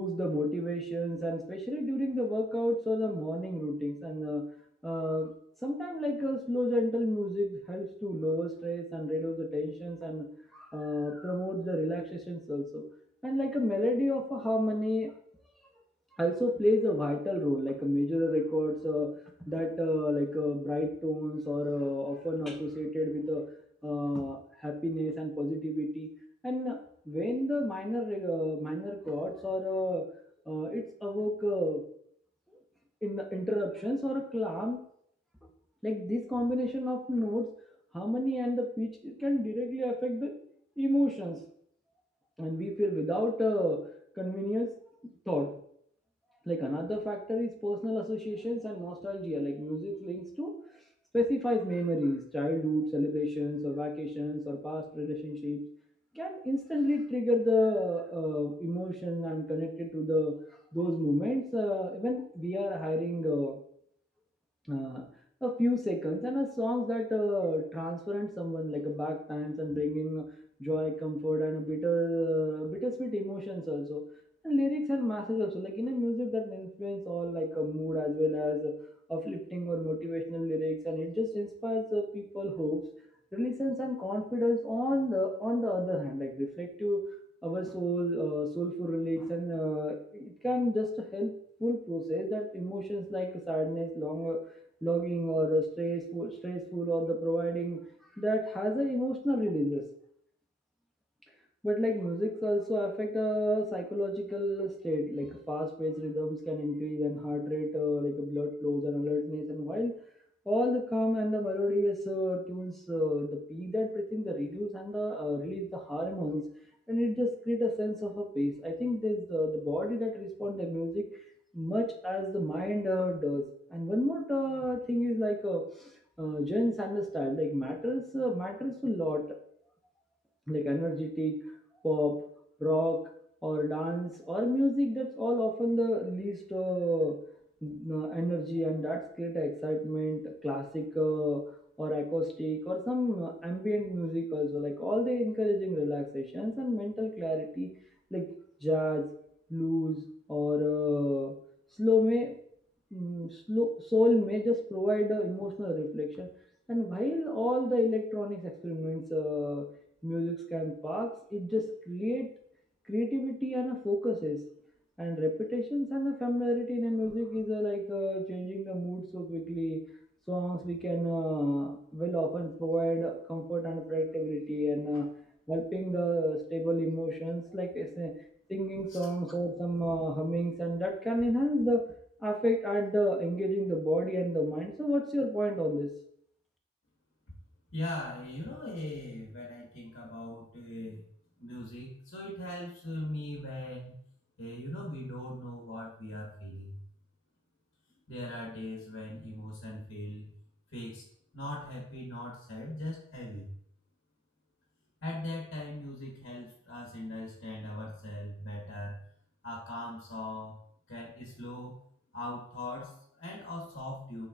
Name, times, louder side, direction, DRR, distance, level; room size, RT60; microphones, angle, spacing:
voice 1, 0.0-4.4 4.8-5.3 5.6-10.3 10.5-12.8 13.2-15.1 16.2-19.1 19.5-23.4 23.8-26.1 26.4-26.8 27.1-30.0 30.5-31.8 33.0-34.8 35.8-37.5 37.9-40.3 40.8-41.4 42.4-43.8 44.2-44.7 45.0-45.5 46.5-50.5 51.1-55.6 56.1-60.3 60.7-63.6 64.7-65.1 65.4-70.2 70.6-74.0 74.4-78.7 79.1-82.8 83.3-87.0 87.4-91.3 91.6-94.4 94.8-97.8 98.2-99.8 101.6-109.9 110.5-116.4 116.9-121.1 121.5-123.4 123.7-125.6 126.2-129.2 130.5-131.4 131.8-132.2 132.6-133.0 133.4-137.2 137.6-141.4 141.8-147.7 148.1-148.3 148.6-149.1 149.5-150.0 150.3-151.3 151.8-152.3 152.9-156.3 156.7-159.7 160.0-162.3 162.9-164.4 165.0-169.8 170.3-175.1 175.5-178.1 178.5-181.8 182.2-185.9, equal, ahead, 0 dB, 0.6 m, -31 dB
voice 2, 187.7-191.0 191.4-194.0 194.4-196.8 198.1-200.3 200.7-201.0 201.3-203.5 205.0-209.0 209.4-210.6 210.9-211.8 212.1-214.3, left 1 dB, 65° left, -4 dB, 1.3 m, -40 dB
6.2 x 3.4 x 2.4 m, 0.66 s
head